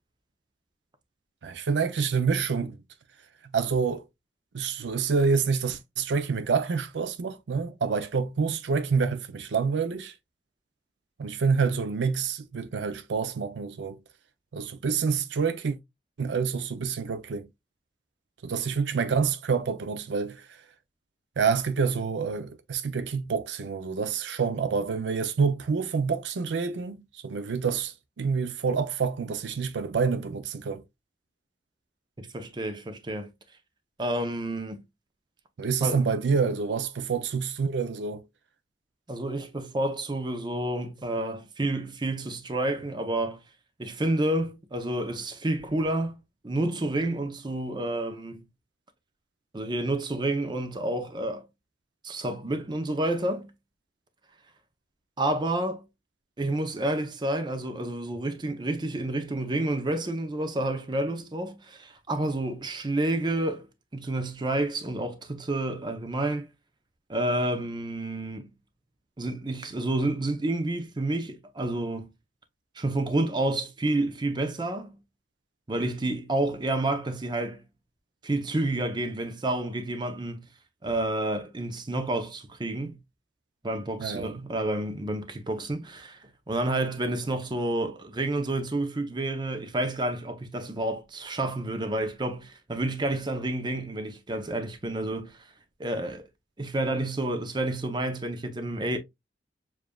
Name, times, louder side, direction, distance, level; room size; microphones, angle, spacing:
voice 1, 1.4-2.8 3.5-4.0 4.5-10.1 11.2-14.0 14.5-15.8 16.2-17.5 18.4-20.4 21.4-30.8 35.6-38.3 84.0-84.4, right 5 dB, 80° right, 0.5 m, -27 dB
voice 2, 32.2-33.3 34.0-34.8 35.8-36.1 39.1-43.4 43.8-46.2 46.4-48.5 49.5-51.4 52.0-53.5 55.2-55.8 56.4-63.7 63.9-66.5 67.1-68.5 69.2-72.1 72.8-75.0 75.7-77.6 78.2-80.5 80.8-83.0 83.6-95.4 95.8-96.2 96.6-99.0, right 1 dB, 25° right, 0.6 m, -29 dB
6.7 x 2.5 x 2.2 m
head